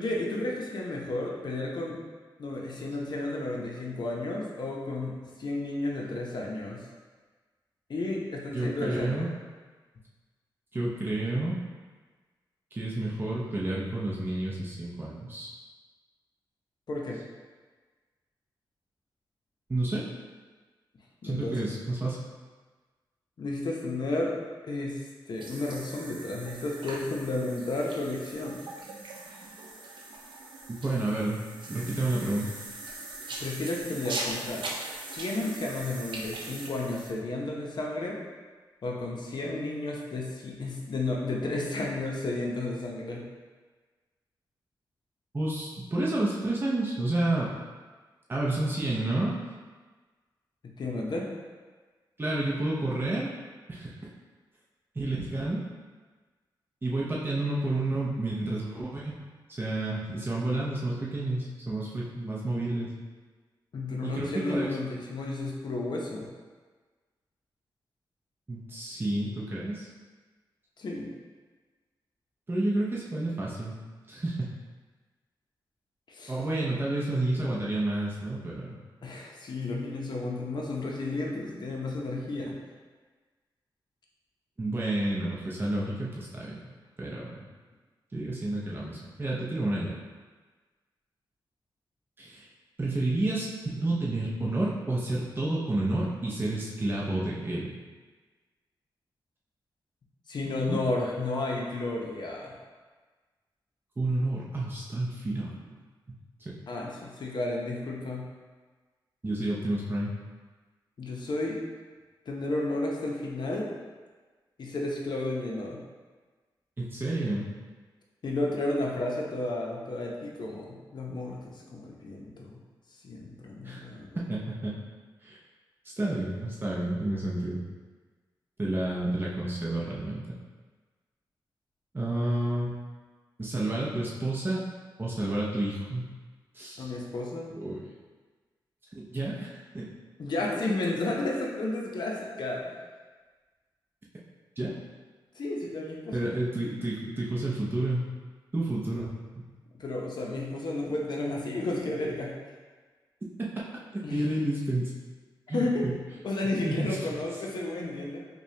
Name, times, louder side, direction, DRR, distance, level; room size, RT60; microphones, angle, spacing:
voice 1, 0.0-2.0 2.4-6.8 7.9-9.3 16.9-17.2 21.2-21.6 23.4-24.3 24.6-25.0 25.3-28.6 33.4-34.6 35.1-38.2 38.8-43.2 50.8-51.2 63.7-66.3 70.8-71.1 76.1-76.3 79.0-82.5 100.3-102.5 106.7-108.3 111.0-111.6 112.3-113.7 114.6-115.8 118.2-122.6 123.0-124.1 136.8-137.5 140.2-142.7 145.3-146.3 149.8-152.3 154.0-154.3 155.5-155.8 156.2-158.2, left 2 dB, 60° left, -1 dB, 0.6 m, -32 dB
voice 2, 8.5-9.3 10.7-11.6 12.7-15.5 19.7-20.1 21.2-22.2 30.7-31.4 31.7-32.5 45.3-47.5 48.3-49.3 52.2-53.3 53.7-53.9 54.9-55.6 56.8-59.2 59.5-62.9 64.0-64.7 68.5-69.9 72.5-73.7 74.1-74.5 76.3-78.8 84.6-86.6 87.0-87.4 88.1-89.9 92.2-92.4 92.8-97.8 100.7-100.8 104.0-105.8 106.1-106.6 109.2-110.1 116.8-117.5 123.6-123.9 124.3-124.8 125.2-125.4 126.0-127.6 128.6-130.2 131.9-132.7 133.4-134.6 135.0-136.1 136.5-136.9 137.5-137.9 138.9-139.9 144.6-144.8 146.1-148.1 148.5-149.4 154.1-154.9 155.5-156.0 156.6-157.0, right 2 dB, 25° right, -5 dB, 0.7 m, -30 dB
sound 1, 25.4-37.1, right 2 dB, 70° right, 0.5 m, -40 dB
4.8 x 2.3 x 2.7 m, 1.4 s
cardioid pair, 70°, 8 cm